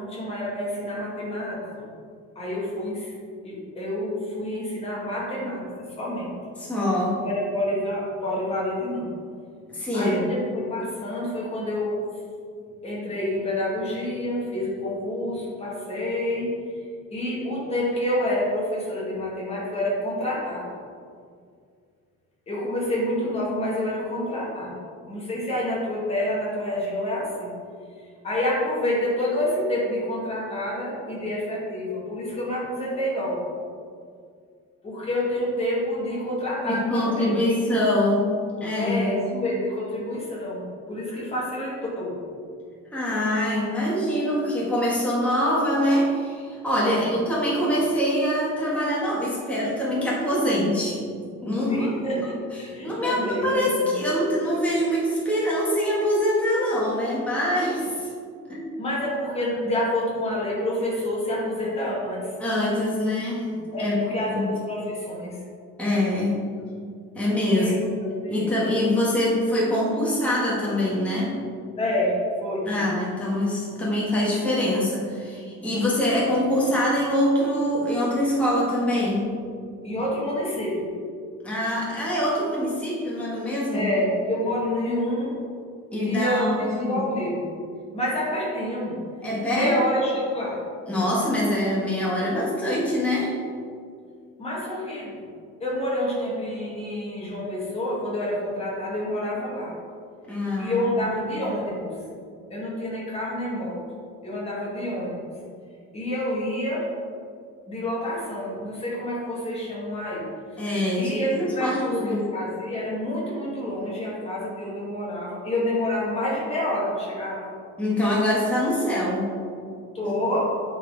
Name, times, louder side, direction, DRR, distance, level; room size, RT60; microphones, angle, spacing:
voice 1, 0.0-1.8 2.4-3.1 3.4-6.3 7.2-9.1 9.9-12.0 12.8-16.5 17.1-20.7 22.5-24.8 25.1-27.5 28.2-33.5 34.8-37.7 38.8-40.6 40.9-42.1 46.9-47.1 51.6-52.3 52.7-53.9 58.8-62.3 63.7-65.4 67.6-68.6 71.8-72.2 72.4-72.8 79.8-80.9 83.7-85.4 86.0-87.4 87.9-89.0 89.5-90.6 94.4-95.3 95.6-99.7 100.6-102.0 102.5-103.8 104.2-105.2 105.9-106.9 107.7-110.3 110.9-117.5 119.9-120.5, left 1 dB, 20° left, -6 dB, 1.8 m, -28 dB
voice 2, 6.6-7.2 9.7-10.2 36.6-38.3 38.6-39.2 42.9-51.0 51.2-51.9 52.6-58.1 58.5-58.7 62.4-63.9 64.3-64.5 65.8-66.4 67.1-67.8 68.3-71.4 72.6-79.3 81.4-83.9 85.9-87.0 89.2-89.8 90.9-93.4 100.3-101.0 110.6-112.2 117.8-119.3, left 1 dB, 5° left, -6 dB, 1.2 m, -24 dB
9.0 x 4.1 x 3.8 m, 2.2 s
cardioid pair, 180°, 29 cm